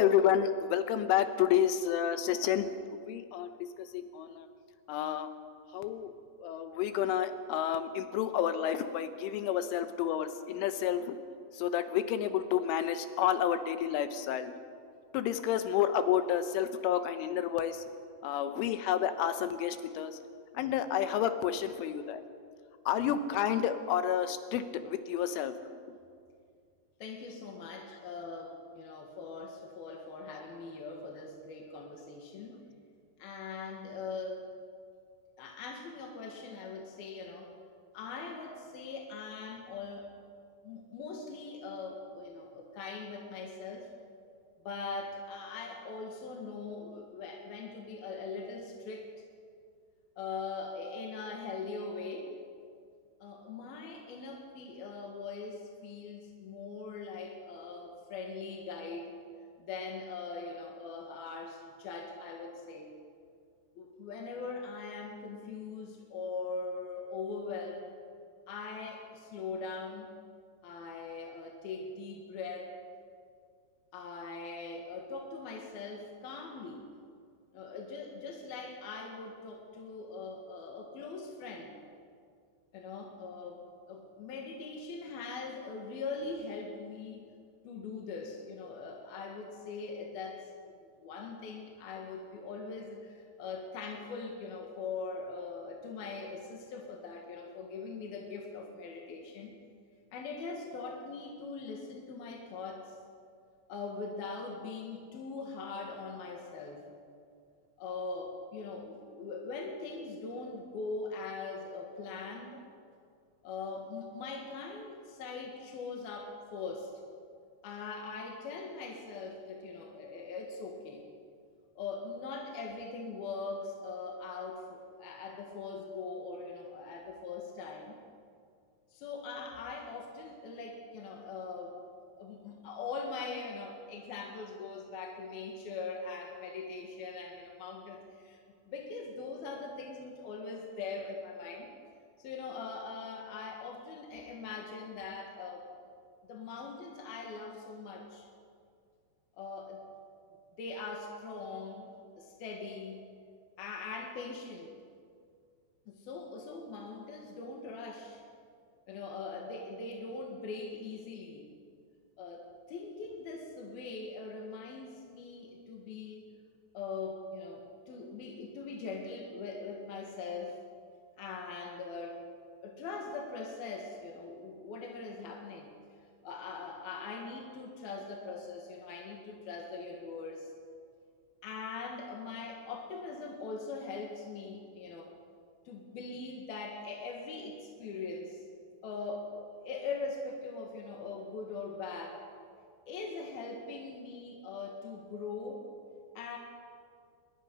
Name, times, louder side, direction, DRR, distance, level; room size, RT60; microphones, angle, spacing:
voice 1, 0.0-2.7 3.1-3.5 3.8-4.5 4.9-5.3 5.7-6.1 6.4-11.2 11.5-14.5 15.1-17.8 18.2-20.2 20.6-22.2 22.9-25.5, left 10 dB, 85° left, 10 dB, 3.5 m, -30 dB
voice 2, 27.0-32.6 33.2-34.5 35.4-37.5 37.9-40.1 40.6-43.9 44.6-49.1 50.2-52.3 53.2-59.2 59.6-62.9 63.8-67.8 68.5-70.1 70.6-72.7 73.9-76.9 77.5-81.8 82.7-83.6 83.9-87.2 87.6-99.5 100.1-103.0 103.7-106.8 107.8-112.7 113.4-116.9 117.6-121.1 121.8-128.0 128.9-138.4 138.7-141.7 142.2-145.7 146.3-148.3 149.4-149.8 150.6-151.9 152.2-153.1 153.6-154.7 155.9-158.2 158.9-161.5 162.2-166.3 166.7-170.6 171.2-172.2 172.6-175.7 176.2-180.5 181.4-185.1 185.6-188.5 188.8-192.2 192.9-195.6 196.1-196.4, left 4 dB, 60° left, 1 dB, 3.3 m, -41 dB
23.5 x 21.0 x 5.5 m, 2.2 s
omnidirectional pair, 5.5 m